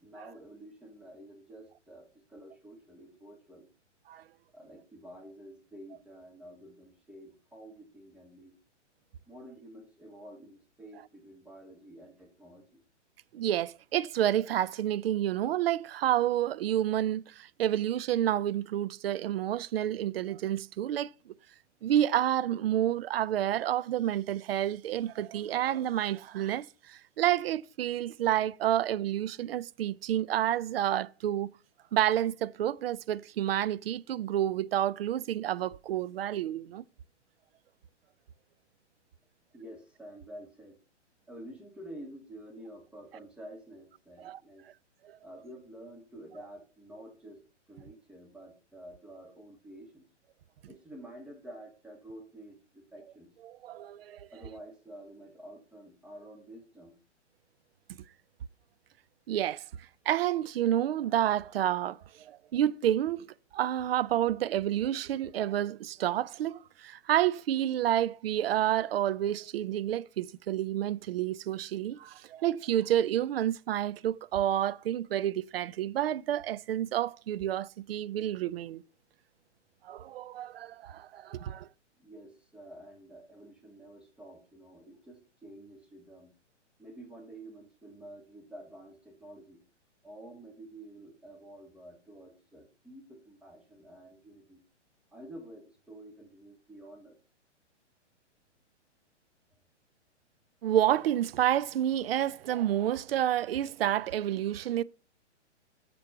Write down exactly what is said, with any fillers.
Mal-evolution uh, isn't just uh, physical or social, it's virtual. Uh, like devices, data, and algorithms shape how we think and live. Modern humans evolve in the space between biology and technology. Yes, it's very fascinating, you know, like how human evolution now includes the emotional intelligence too. Like we are more aware of the mental health, empathy, and the mindfulness. Like it feels like uh, evolution is teaching us uh, to balance the progress with humanity to grow without losing our core value, you know. Yes, and well said. Evolution today is a journey of uh, consciousness. And ness. Uh, we have learned to adapt not just to nature but uh, to our own creations. It's a reminder that uh, growth needs reflections. Otherwise, uh, we might outrun our own wisdom. Yes, and you know that uh, you think uh, about the evolution ever stops. Like, I feel like we are always changing, like physically, mentally, socially. Like, future humans might look or think very differently, but the essence of curiosity will remain. Yes, uh, and uh, evolution never stops, you know, it just changes rhythm. Maybe one day humans will merge with advanced technology, or maybe we will evolve uh, towards uh, deeper compassion and unity. Either way, the story continues beyond us. What inspires me is the most uh, is that evolution is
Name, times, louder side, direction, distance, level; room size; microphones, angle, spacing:
voice 1, 0.0-3.7 4.5-8.6 9.3-12.8 39.5-40.8 41.3-44.7 45.2-47.4 47.7-50.0 50.7-53.3 54.3-57.0 82.0-86.3 86.8-89.6 90.0-94.6 95.1-97.2, right 1 dB, 5° right, 2.2 m, -49 dB
voice 2, 13.3-21.3 21.8-31.5 31.9-36.8 44.2-44.4 45.0-45.2 53.4-54.3 59.3-59.6 60.1-63.3 63.5-78.8 79.8-81.7 100.6-104.8, right 12 dB, 55° right, 0.5 m, -29 dB
6.9 x 6.8 x 5.6 m
hypercardioid pair, 130°, 36 cm